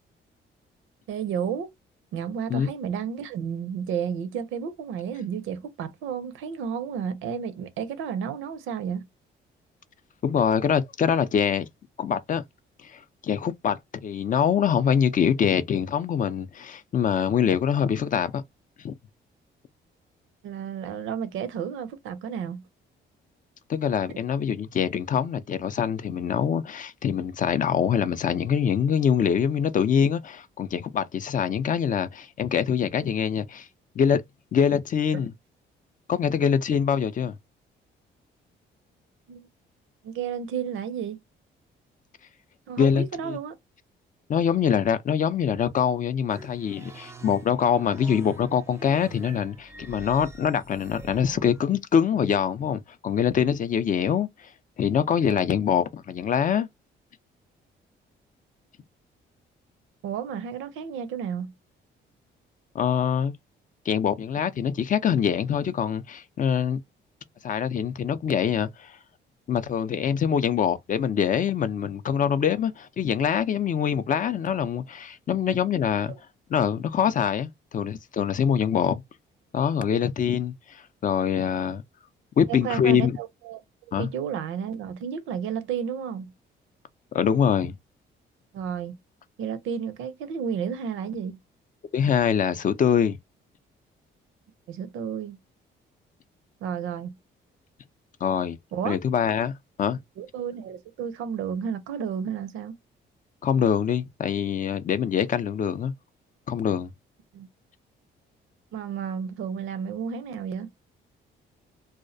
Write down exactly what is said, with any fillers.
Ê Vũ, ngày hôm qua tao Ừ. thấy mày đăng cái hình chè gì trên Facebook của mày á, hình như chè khúc bạch phải không? Thấy ngon quá à. Ê mày, mày ê, cái đó là nấu nấu sao vậy? Đúng rồi, cái đó cái đó là chè khúc bạch đó. Chè khúc bạch thì nấu nó không phải như kiểu chè truyền thống của mình, nhưng mà nguyên liệu của nó hơi bị phức tạp á. Là, là, là mày kể thử coi phức tạp cỡ nào. Tức là em nói ví dụ như chè truyền thống là chè đậu xanh thì mình nấu thì mình xài đậu hay là mình xài những cái những cái nguyên liệu giống như nó tự nhiên á. Còn chè khúc bạch thì sẽ xài những cái như là em kể thử vài cái chị nghe nha. Gela, gelatin, có nghe tới gelatin bao giờ chưa? Gelatin là cái gì? Tao không biết cái đó Gelatin luôn á. nó giống như là ra- nó giống như là rau câu vậy, nhưng mà thay vì bột rau câu mà ví dụ như bột rau câu con cá thì nó là khi mà nó nó đặc là nó là nó sẽ cứng cứng và giòn phải không, còn gelatin nó sẽ dẻo dẻo, thì nó có gì là dạng bột hoặc là dạng lá. Ủa mà hai cái đó khác nhau chỗ nào? ờ, Dạng bột dạng lá thì nó chỉ khác cái hình dạng thôi, chứ còn ờ, xài ra thì thì nó cũng vậy à. Mà thường thì em sẽ mua dạng bột để mình để mình mình cân đo đong đếm á, chứ dạng lá cái giống như nguyên một lá thì nó là nó nó giống như là nó nó khó xài á, thường là, thường là sẽ mua dạng bột đó, rồi gelatin, rồi à, Ê whipping khoan khoan để cream. tao Hả? ghi chú lại nè. Rồi thứ nhất là gelatin đúng không? Ờ, đúng rồi. Rồi gelatin rồi cái cái thứ nguyên liệu thứ hai là cái gì? Thứ hai là sữa tươi. Rồi sữa tươi. Rồi rồi. Rồi Ủa, nguyên liệu thứ ba á hả? sữa tươi này là sữa tươi không đường hay là có đường hay là sao? Không đường đi, tại vì à, để mình dễ canh lượng đường á. Không đường. Mà mà thường mày làm mày mua hãng nào vậy?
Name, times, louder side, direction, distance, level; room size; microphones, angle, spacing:
voice 1, 1.1-1.7 2.1-9.1 20.4-22.6 24.1-24.2 39.3-39.5 40.0-41.2 42.7-43.5 60.0-61.5 82.5-83.6 84.0-86.3 88.5-89.0 89.4-91.4 94.7-95.4 96.6-97.1 98.7-99.0 100.2-102.7 107.3-107.5 108.7-110.7, right 7 dB, 90° right, 0.5 m, -32 dB
voice 2, 10.2-11.7 12.0-12.4 12.8-18.4 18.8-18.9 23.7-33.7 34.0-34.2 34.5-35.3 36.1-37.4 42.8-43.4 44.3-54.5 54.8-56.7 62.7-63.3 63.9-66.8 67.4-69.0 69.5-76.1 76.5-79.0 79.5-81.8 82.4-83.2 83.9-84.1 87.1-87.8 91.9-93.2 98.2-98.6 98.8-100.0 103.4-105.9 106.5-106.9, left 8 dB, 40° left, 0.4 m, -24 dB
sound 1, 46.3-51.6, right 3 dB, 15° right, 0.5 m, -46 dB
2.3 x 2.1 x 2.6 m
cardioid pair, 90°, 20 cm